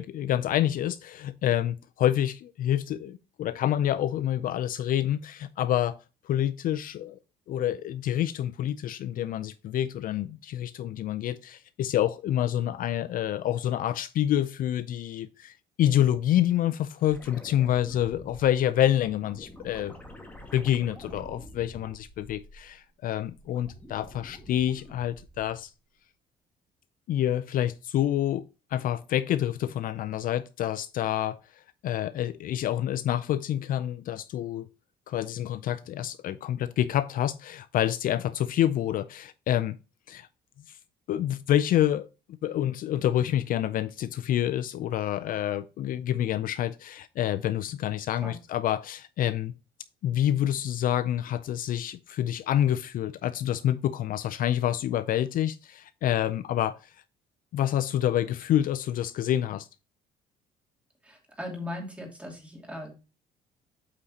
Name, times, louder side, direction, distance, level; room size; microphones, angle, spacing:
voice 1, 0.0-6.0 6.2-7.2 7.5-19.9 20.5-25.7 27.1-28.4 28.7-31.4 31.8-34.7 35.1-39.8 40.1-40.3 40.7-40.8 41.1-42.1 42.4-49.5 50.0-56.9 57.5-59.7, left 11 dB, 55° left, 0.4 m, -27 dB
sound 1, 17.0-22.8 23.2-25.7 28.1-28.2, equal, 10° left, 1.7 m, -48 dB
voice 2, 61.0-62.9, left 1 dB, 5° right, 2.7 m, -38 dB
8.1 x 5.5 x 2.8 m
cardioid pair, 110°, 17 cm